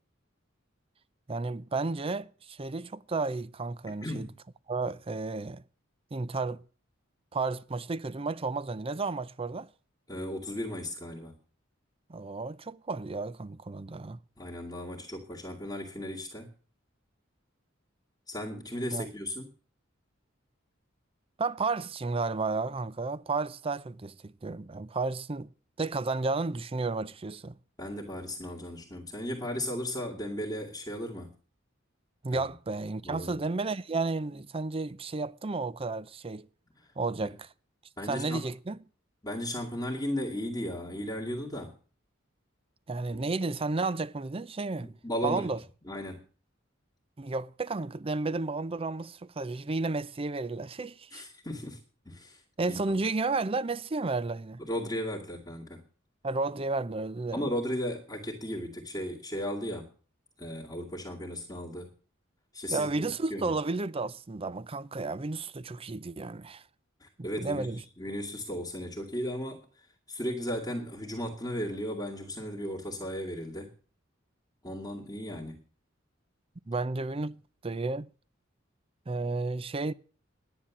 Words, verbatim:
Yani bence şeyde çok daha iyi kanka. Yani şeyde çok daha e, Inter Paris maçı da kötü bir maç olmaz bence. Ne zaman maç bu arada? Ee, otuz bir Mayıs galiba. Aa, çok var ya kanka ona da. Aynen daha maçı çok var. Şampiyonlar Ligi finali işte. Sen kimi Yani destekliyorsun? ben Paris'çiyim galiba ya kanka. Paris'i daha çok destekliyorum. Yani Paris'in de kazanacağını düşünüyorum açıkçası. Ben de Paris'in alacağını düşünüyorum. Sence Paris alırsa Dembele şey alır mı? Ee, Yok be, imkansız. Ballon Dembele yani sence bir şey yaptı mı o kadar şey olacak? Bence Sen ne şamp diyecektin? bence Şampiyonlar Ligi'nde iyiydi ya. İyi ilerliyordu da. Yani neydi? Sen ne alacak mı dedin? Şey mi? Ballon Ballon d'Or. d'Or. Aynen. Yok be kanka. Dembele'nin Ballon d'Or alması çok saçma. Yine Messi'ye verirler. En sonuncuyu kime verdiler? Messi'ye mi verdiler yine? Rodri'ye verdiler kanka. Ha, Rodri'ye verdiler, öyle Ama de. Rodri de hak etti gibi bir tık. Şey, şey aldı ya. e, Avrupa Şampiyonası'nı aldı. İşte Ya City'de çok iyi Vinicius da oynuyor. olabilirdi aslında ama kanka ya Vinicius da çok iyiydi yani. Evet Bilemedim. Vinicius, Vinicius da o sene çok iyiydi ama sürekli zaten hücum hattına veriliyor. Bence bu sene de bir orta sahaya verildi. Ondan iyi yani. Bence Vinicius da iyi. Ee, şey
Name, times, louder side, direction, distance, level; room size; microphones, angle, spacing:
voice 1, 1.3-4.3 4.7-5.6 6.1-6.6 7.3-9.7 12.1-14.2 18.9-19.1 21.4-25.5 25.8-27.6 32.2-36.5 37.0-37.4 38.0-38.8 42.9-44.9 45.2-45.6 47.2-51.2 52.6-54.6 56.2-57.5 62.7-66.6 67.4-67.8 76.7-78.1 79.1-79.9, right 3 dB, 30° right, 0.5 m, -32 dB
voice 2, 3.9-4.3 10.1-11.3 14.4-16.5 18.3-19.5 27.8-31.3 32.3-32.5 33.0-33.5 36.8-36.9 37.2-37.3 38.0-38.4 39.2-41.7 43.1-43.2 44.8-45.5 45.9-46.2 51.1-51.8 52.1-52.4 52.7-53.0 54.6-55.8 57.3-59.9 60.4-61.9 62.5-62.9 63.3-63.5 67.0-69.6 70.1-73.7 74.6-75.6, equal, 20° left, 2.3 m, -36 dB
11.0 x 10.0 x 7.2 m
head